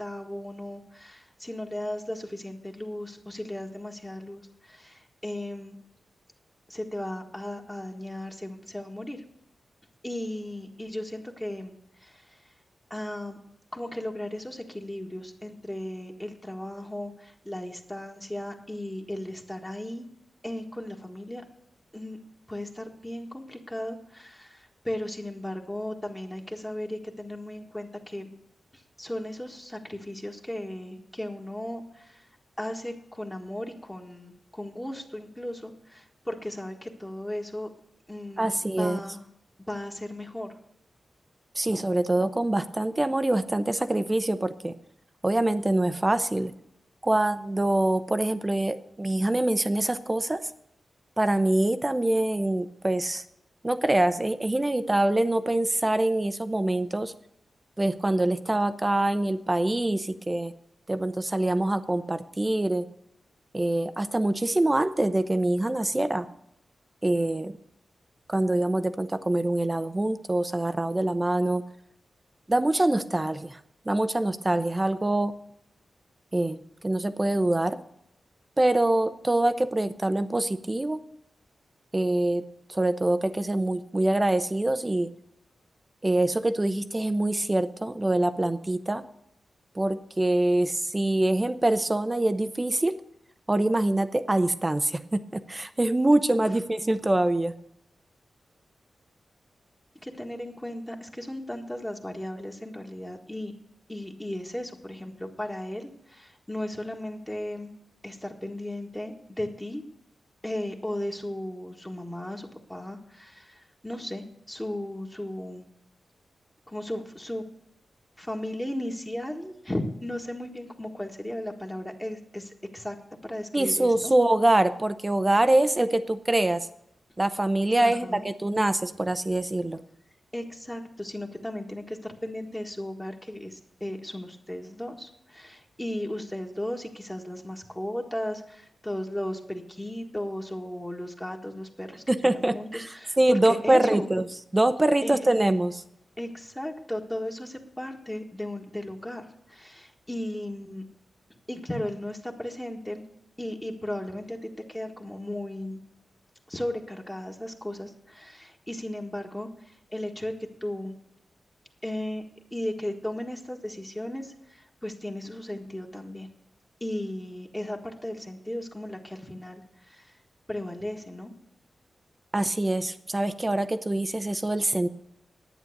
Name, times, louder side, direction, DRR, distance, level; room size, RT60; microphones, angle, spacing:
voice 1, 0.0-5.8 6.7-9.2 10.0-12.5 12.9-13.4 13.7-20.1 20.4-21.4 21.9-22.2 22.5-28.3 28.7-32.3 32.6-37.7 38.1-39.2 39.7-40.6 96.3-96.4 100.0-103.5 103.9-107.7 108.0-109.8 110.4-115.6 116.7-117.4 118.2-123.0 123.2-124.1 127.8-128.2 130.3-144.1 145.0-145.2 146.2-150.8 151.5-153.0 153.4-155.8 156.5-160.3 160.6-160.9 161.8-166.3 166.8-170.2 170.5-171.3, left 1 dB, 10° left, 2 dB, 1.6 m, -36 dB
voice 2, 38.4-39.0 41.6-44.7 45.2-46.5 47.0-50.5 51.2-53.2 53.6-57.1 57.8-60.5 60.9-62.9 63.5-66.3 67.0-67.5 68.3-71.6 72.5-73.6 73.9-75.3 76.3-76.6 76.8-77.8 78.6-81.0 81.9-82.4 82.7-85.1 86.0-89.0 89.7-93.0 93.5-97.5 123.5-126.7 127.2-129.8 142.1-142.8 143.2-144.2 144.5-145.8 172.3-174.9, right 1 dB, 20° right, 11 dB, 0.8 m, -24 dB
11.0 x 9.1 x 6.6 m, 0.76 s
wide cardioid pair, 110°, 0 cm